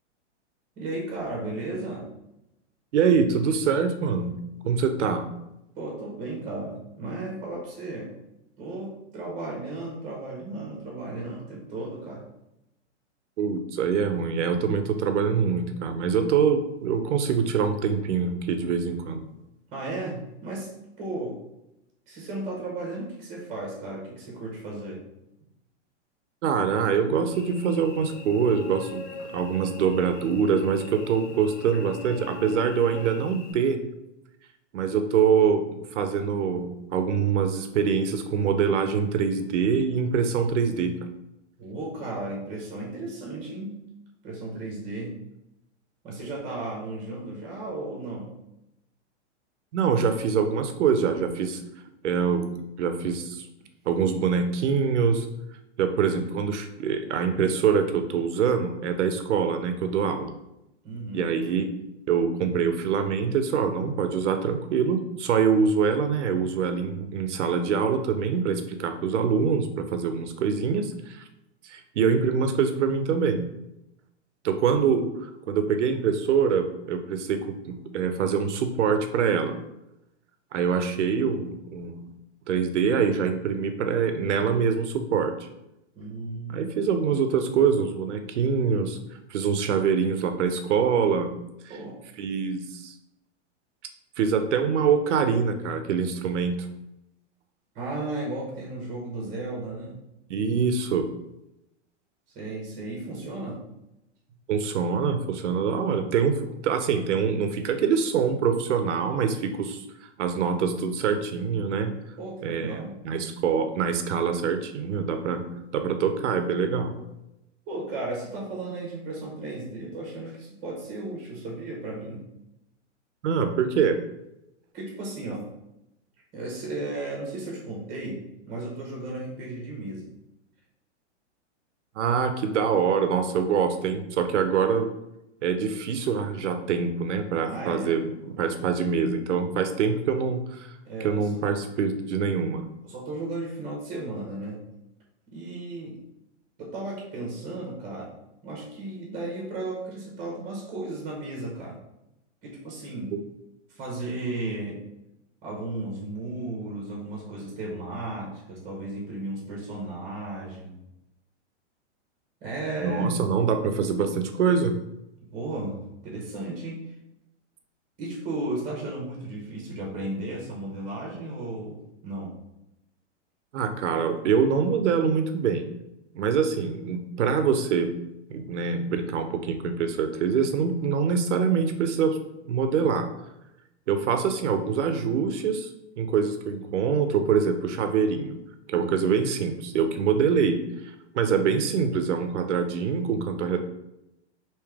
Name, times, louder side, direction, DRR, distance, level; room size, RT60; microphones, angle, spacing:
voice 1, 0.8-2.1 5.7-8.1 8.6-12.2 19.7-20.7 21.0-21.4 22.1-25.0 41.6-43.8 44.2-45.2 46.0-48.3 52.0-52.1 60.8-61.3 85.9-86.8 91.7-92.0 97.7-100.0 102.3-103.6 112.2-112.9 117.7-122.2 124.7-125.5 126.3-130.1 137.4-137.9 140.8-141.4 142.8-144.6 145.3-145.9 146.6-148.2 148.4-151.8 152.4-153.2 153.7-154.8 155.4-160.8 162.4-163.3 165.3-166.8 168.0-172.3, right 2 dB, 20° right, -3 dB, 0.9 m, -34 dB
voice 2, 2.9-4.4 4.6-5.3 13.4-19.2 26.4-33.8 34.7-41.0 49.7-51.6 52.0-52.4 52.8-53.5 53.9-55.3 55.8-60.3 61.1-61.7 62.1-71.2 71.7-73.4 74.4-79.6 80.5-82.0 82.5-85.3 86.5-89.0 89.3-91.3 92.2-92.9 94.2-96.6 100.3-101.1 104.5-109.8 110.2-111.9 112.4-112.8 113.0-117.0 123.2-124.0 132.0-134.9 135.4-140.7 141.0-142.6 153.1-153.2 162.8-164.7 173.5-175.7 176.1-177.9 178.3-182.2 182.5-183.1 183.9-185.7 186.0-188.4 188.7-190.6 191.1-193.6, right 6 dB, 75° right, 7 dB, 0.7 m, -24 dB
Cricket / Buzz, 27.3-33.5, left 3 dB, 70° left, 0.9 m, -41 dB
3.2 x 2.9 x 3.5 m, 0.87 s
hypercardioid pair, 150°, 36 cm